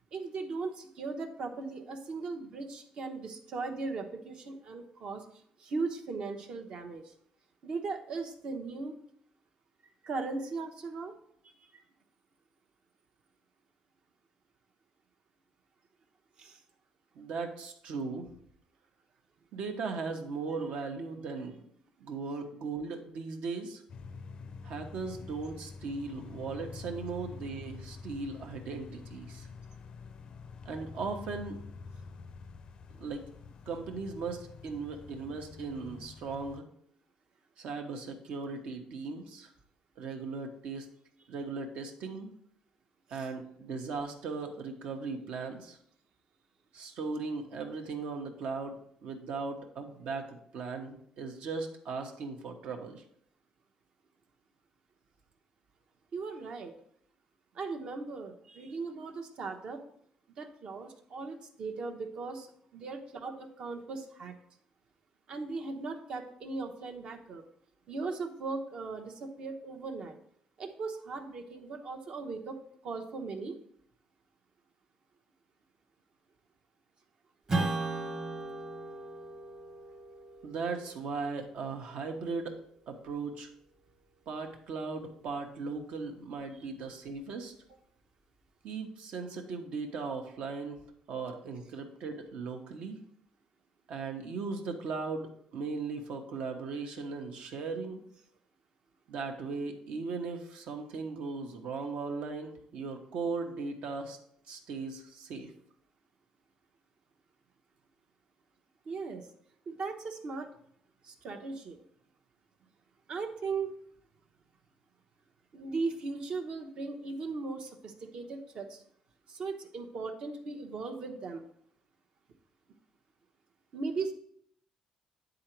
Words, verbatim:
If they don't secure that properly, a single breach can destroy their reputation and cause huge financial damage. Data is the new currency after all. That's true. Data has more value than go- gold these days. Hackers don't steal wallets anymore, they steal identities. And often, like companies must inv- invest in strong cybersecurity teams, regular test, regular testing, and disaster recovery plans. Storing everything on the cloud without a backup plan is just asking for trouble. You are right. I remember reading about a startup that lost all its data because their cloud account was hacked and they had not kept any offline backup. Years of work uh, disappeared overnight. It was heartbreaking but also a wake up call for many. That's why a hybrid approach, part cloud, part local, might be the safest. Keep sensitive data offline or encrypted locally, and use the cloud mainly for collaboration and sharing. That way, even if something goes wrong online, your core data s- stays safe. Yes, that's a smart strategy. I think the future will bring even more sophisticated threats, so it's important we evolve with them. Maybe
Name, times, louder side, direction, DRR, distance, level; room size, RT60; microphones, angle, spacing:
voice 1, 0.1-5.2 5.6-7.1 7.6-8.9 10.0-11.1 11.4-11.8 16.4-16.6 43.1-43.3 56.1-56.7 57.5-59.8 60.4-62.5 62.7-64.3 65.3-67.4 67.9-70.2 70.6-73.6 108.9-109.3 109.7-110.5 111.0-111.8 113.1-113.7 115.5-118.8 119.3-121.4 123.7-124.1, right 4 dB, 50° right, 5 dB, 1.0 m, -38 dB
voice 2, 17.1-18.3 19.5-21.7 22.0-23.8 24.6-29.5 30.6-31.6 32.9-33.2 33.7-36.6 37.6-39.5 40.0-40.9 41.3-42.3 43.1-45.8 46.7-53.0 80.4-82.6 82.9-83.5 84.3-87.5 88.6-90.8 91.1-93.0 93.9-98.0 99.1-104.2 104.5-105.5, right 4 dB, 65° right, 4 dB, 1.2 m, -38 dB
sound 1, 23.9-36.6, left 4 dB, 45° left, 0.4 m, -47 dB
Strum, 77.5-82.4, right 2 dB, 30° right, 1.4 m, -37 dB
9.7 x 3.9 x 4.5 m, 0.68 s
cardioid pair, 145°, 2 cm